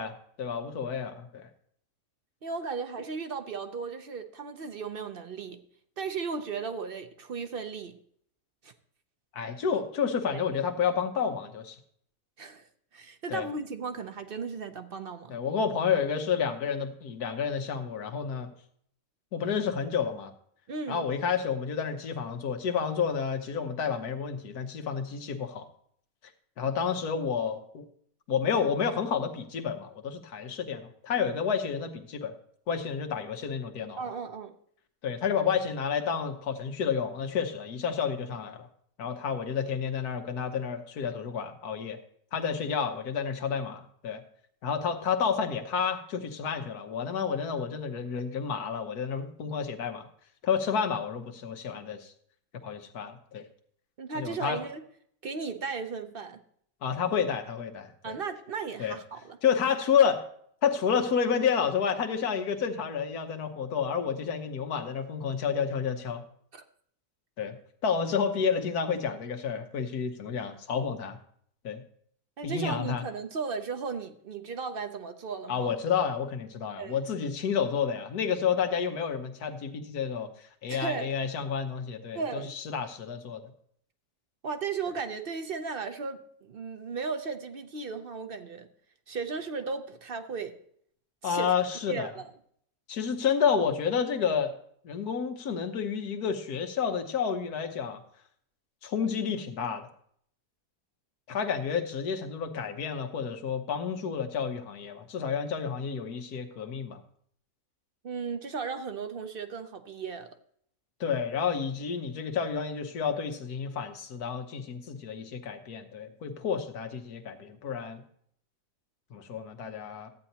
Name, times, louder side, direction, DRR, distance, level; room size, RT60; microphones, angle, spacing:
voice 1, 0.0-1.5 9.3-11.8 13.3-13.5 15.3-18.5 19.3-20.3 20.9-25.7 26.6-27.8 28.3-32.3 32.7-34.0 35.0-38.7 39.0-42.0 42.3-44.2 44.6-50.1 50.4-52.1 52.6-53.4 54.1-54.6 56.8-58.1 58.8-59.0 59.4-60.2 60.6-66.2 67.4-67.5 67.8-71.2 71.6-71.8 72.4-73.0 75.5-83.4 91.2-92.1 92.9-94.5 94.8-98.0 98.8-99.9 101.3-107.0 111.0-118.0 119.1-120.1, left 6 dB, 90° left, 6 dB, 1.5 m, -30 dB
voice 2, 2.4-5.6 6.0-8.0 8.6-8.7 10.3-10.4 12.4-12.7 12.9-15.4 20.7-21.1 34.0-34.5 54.0-54.9 55.2-56.4 58.0-59.4 66.5-66.6 72.4-75.8 76.8-77.0 80.7-81.1 82.1-82.6 84.4-88.7 89.1-90.6 91.2-91.5 91.9-92.3 108.0-110.3, right 5 dB, 50° right, 8 dB, 0.7 m, -36 dB
14.5 x 9.1 x 2.8 m, 0.65 s
omnidirectional pair, 1.6 m